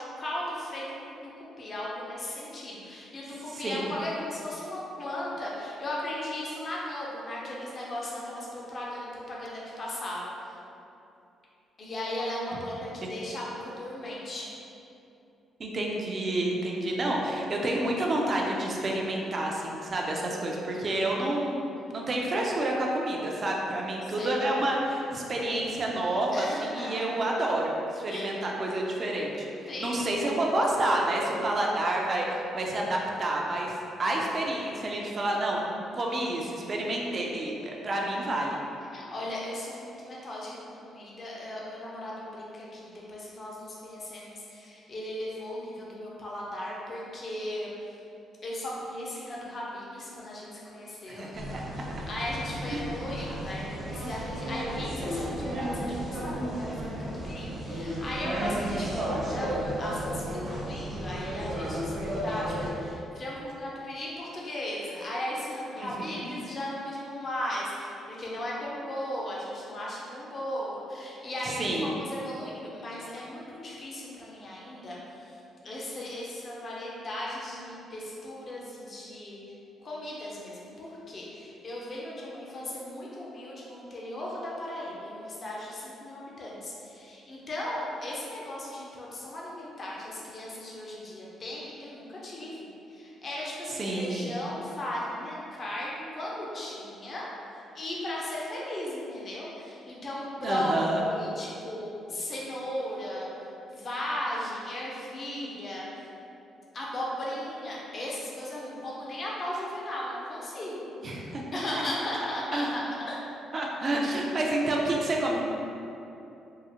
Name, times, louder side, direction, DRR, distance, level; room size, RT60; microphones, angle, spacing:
voice 1, 0.0-10.3 11.8-14.5 24.1-24.3 26.3-27.2 28.1-28.3 29.7-30.0 38.9-48.0 48.4-51.3 52.1-75.3 75.6-79.4 79.8-97.3 97.5-103.3 103.7-105.9 106.7-110.8 111.5-112.8 113.1-113.2, left 1 dB, 45° left, -5 dB, 0.6 m, -36 dB
voice 2, 3.5-3.9 13.0-13.1 15.6-21.6 21.9-35.6 35.9-38.6 51.1-52.1 52.7-52.9 58.4-58.9 65.8-66.3 71.4-71.9 93.7-94.3 100.4-101.0 111.0-111.8 112.5-112.8 113.5-115.4, right 1 dB, 40° right, -1 dB, 0.4 m, -29 dB
sound 1, 51.3-62.7, right 1 dB, 60° right, 0.8 m, -33 dB
3.6 x 2.0 x 2.8 m, 2.8 s
cardioid pair, 90°, 0 cm